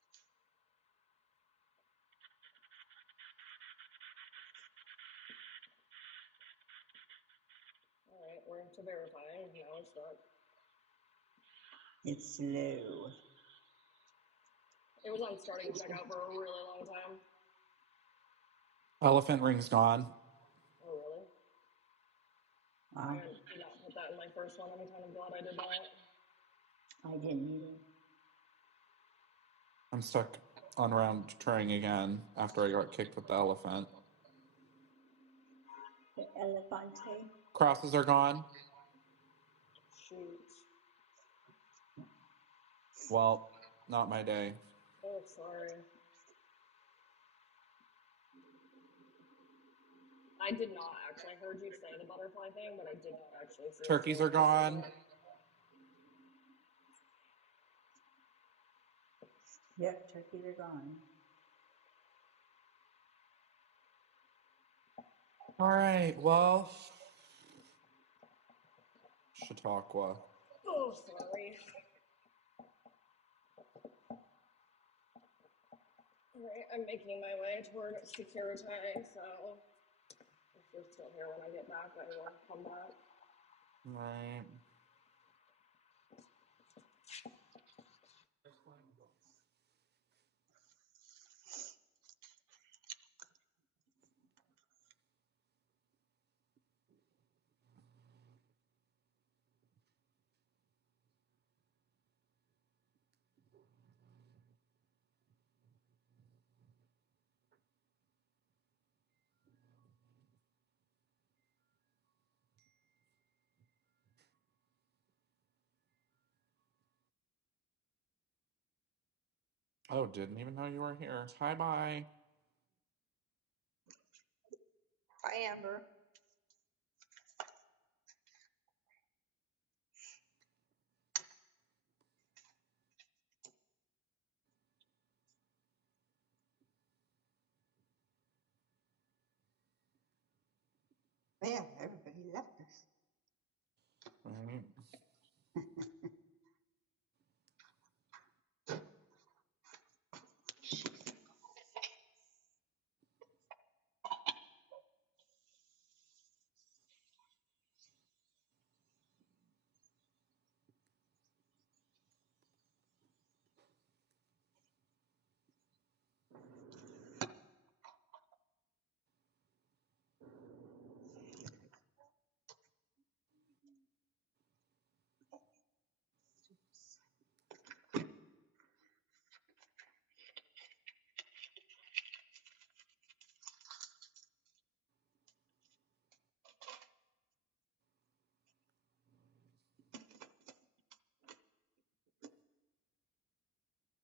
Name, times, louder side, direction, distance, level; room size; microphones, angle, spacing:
voice 1, 2.4-5.6 5.9-7.2 7.5-7.7 11.4-13.6 15.6-15.8 22.9-23.8 25.5-25.8 27.0-27.8 30.6-30.7 32.6-32.7 34.2-35.6 36.2-37.3 38.5-38.9 42.0-42.1 42.9-43.1 44.3-44.4 48.3-50.4 51.2-51.3 51.7-52.0 52.6-52.7 54.8-54.9 55.2-55.4 55.7-56.6 59.5-61.0 65.4-65.5 66.0-66.1 67.0-67.1 67.5-67.6 70.2-70.3 88.5-88.9 91.0-91.8 92.2-92.6 92.9-93.0 123.9-124.0 125.1-125.8 127.4-127.5 128.3-128.5 130.0-130.2 131.1-131.2 141.4-142.8 144.0-144.1 145.5-146.1 147.6-147.7 148.1-148.2 148.7-148.9 149.6-149.8 150.1-150.3 150.6-151.2 151.5-152.0 154.0-154.4 154.7-154.8 157.8-157.9 166.3-167.3 167.8-168.0 170.2-171.7 172.0-172.1 173.6-173.8 176.7-177.0 177.6-178.0 179.8-179.9 180.2-180.7 181.3-182.5 183.4-184.1 186.4-186.9 189.9-190.3 191.2-191.4 192.2-192.3, right 7 dB, 90° right, 0.7 m, -46 dB
voice 2, 8.1-12.0 13.6-19.0 20.5-25.9 26.3-27.1 28.1-30.2 30.7-30.8 34.3-35.2 35.5-36.2 36.9-37.2 38.8-43.1 43.8-44.0 44.5-54.9 55.2-59.8 61.3-64.3 65.3-65.6 67.1-71.9 72.2-88.2, left 5 dB, 20° left, 0.7 m, -50 dB
voice 3, 19.0-20.1 29.9-30.3 30.8-33.9 37.5-38.4 43.1-43.4 43.9-44.6 53.9-54.8 65.6-66.9 69.6-70.2 83.9-84.6 119.9-122.0 144.2-144.7, right 8 dB, 35° right, 0.4 m, -32 dB
22.0 x 13.0 x 4.6 m
cardioid pair, 90°, 30 cm